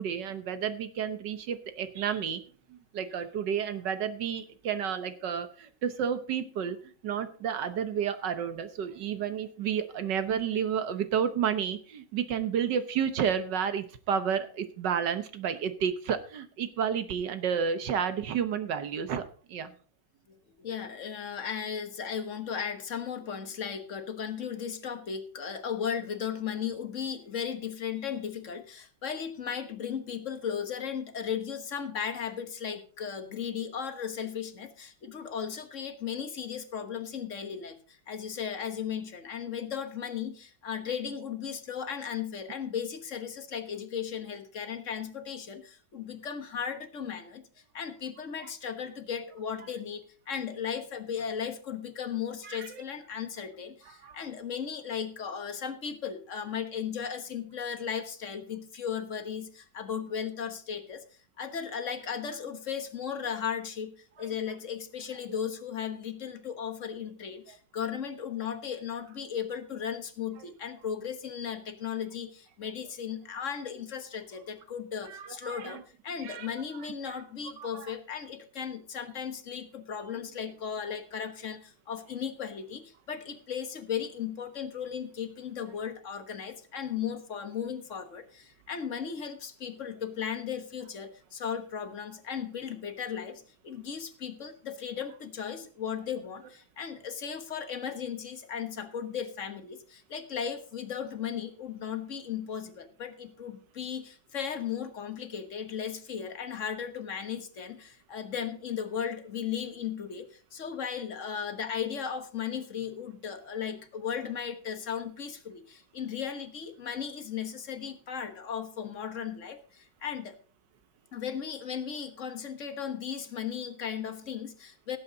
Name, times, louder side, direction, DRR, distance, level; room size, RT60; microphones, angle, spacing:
voice 1, 0.0-2.4 2.7-19.7 48.4-48.5 52.4-52.8 53.9-54.2 75.1-75.8 76.2-76.5 76.8-77.2 77.6-77.9, right 7 dB, 65° right, 11 dB, 1.5 m, -31 dB
voice 2, 20.3-47.4 47.7-61.0 61.4-120.3 121.1-125.0, left 7 dB, 45° left, 8 dB, 1.4 m, -36 dB
17.0 x 8.2 x 3.9 m, 0.41 s
omnidirectional pair, 2.1 m